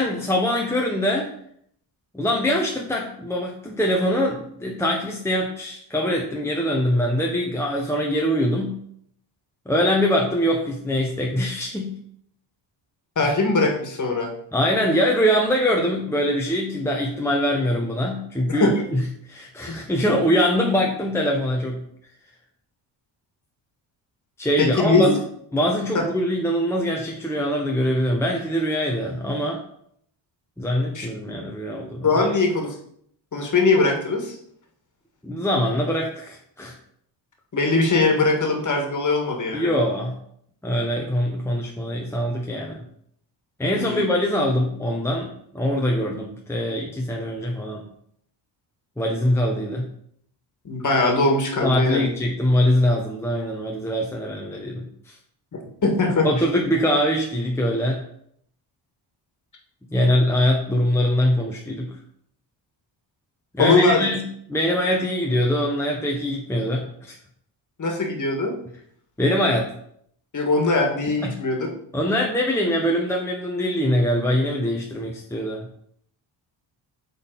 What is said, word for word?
Sabahın köründe ulan bir açtım tak, baktım telefonu, e, takip isteyenmiş. Kabul ettim, geri döndüm ben de. Bir sonra geri uyudum. Öğlen bir baktım yok ne isteklemiş. Takip bırakmış sonra. Aynen ya, rüyamda gördüm böyle bir şey ki ben ihtimal vermiyorum buna. Çünkü ya uyandım baktım telefona çok. Şeydi ama bazı, bazı çok böyle inanılmaz gerçekçi rüyalar da görebiliyorum. Belki de rüyaydı ama zannetmiyorum yani rüya olduğunu. Şu an niye konuş konuşmayı niye bıraktınız? Zamanla bıraktık. Belli bir şeye bırakalım tarzı bir olay olmadı yani. Yok. Öyle kon konuşmayı sandık yani. En son bir valiz aldım ondan. Orada gördüm. Te iki sene önce falan. Valizim kaldıydı. Bayağı dolmuş kanka. Tatile yani. Gidecektim. Valiz lazımdı. Aynen valizi versene ben vereydim. Oturduk bir kahve içtiydik öyle. Genel hayat durumlarından konuştuyduk. Yani benim, benim hayat iyi gidiyordu. Onun hayat pek iyi gitmiyordu. Nasıl gidiyordu? Benim hayat. Ya onun hayat niye gitmiyordu? Onun hayat ne bileyim ya, bölümden memnun değildi yine galiba. Yine mi değiştirmek istiyordu?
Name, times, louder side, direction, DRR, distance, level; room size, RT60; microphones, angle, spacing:
voice 1, 0.0-1.3 2.1-8.7 9.7-11.9 13.2-13.3 14.5-21.8 24.4-25.1 25.5-29.6 30.6-32.3 35.2-36.7 39.5-40.1 40.6-42.8 43.6-47.8 49.0-49.8 51.6-55.2 56.2-58.0 59.9-61.9 63.5-64.2 64.5-67.1 69.2-69.7 71.2-71.4 71.9-75.7, equal, 5° left, -1 dB, 0.9 m, -23 dB
voice 2, 13.2-14.3 18.5-18.8 24.6-25.2 30.9-31.1 32.0-32.8 33.3-34.4 37.5-39.7 43.7-44.0 50.7-52.1 55.5-56.3 63.6-64.1 67.8-68.5 70.3-71.7, left 3 dB, 40° left, 2 dB, 1.9 m, -21 dB
7.8 x 4.1 x 4.0 m, 0.67 s
cardioid pair, 85°, 48 cm